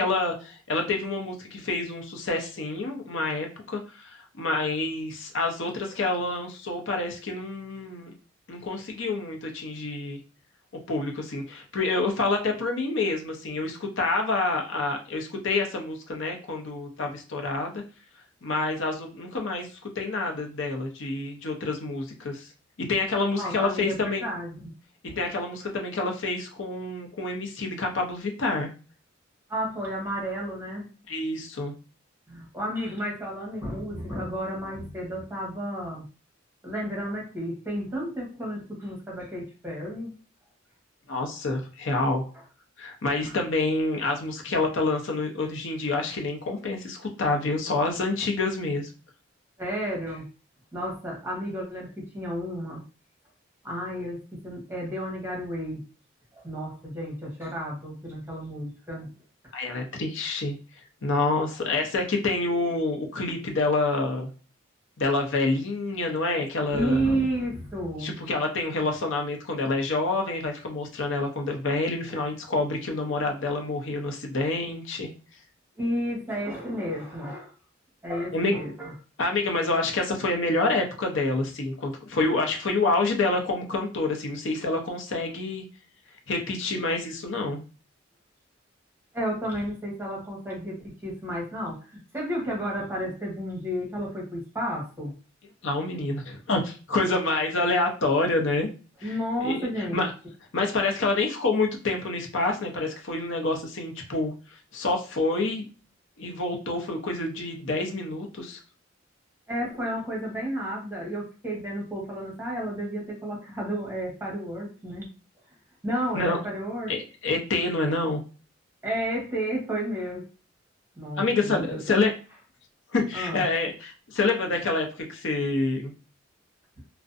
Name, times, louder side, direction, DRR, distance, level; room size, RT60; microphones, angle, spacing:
voice 1, 0.0-8.1 8.5-10.2 10.9-17.8 18.4-19.7 20.0-22.5 22.8-24.2 25.2-28.7 31.1-31.7 41.1-42.2 42.8-48.8 59.5-60.6 61.0-64.3 65.0-67.0 68.0-75.1 78.3-78.6 79.2-85.6 86.3-87.6 95.6-98.7 99.0-99.1 99.4-100.1 100.5-104.3 104.7-105.6 106.2-108.6 116.1-116.4 116.9-118.2 121.2-122.1 122.9-125.9, left 3 dB, 75° left, 2 dB, 0.6 m, -27 dB
voice 2, 23.4-24.7 25.1-25.3 29.5-30.9 32.3-36.0 36.6-40.1 43.2-43.4 49.6-50.3 50.7-52.8 53.6-55.8 56.4-59.1 66.7-68.2 72.1-72.2 75.8-77.5 78.0-78.9 89.1-95.1 99.0-100.1 109.5-115.1 115.8-116.9 118.8-120.2 121.0-121.8 123.1-123.4, equal, 10° right, -2 dB, 0.9 m, -32 dB
2.5 x 2.1 x 2.5 m, 0.35 s
head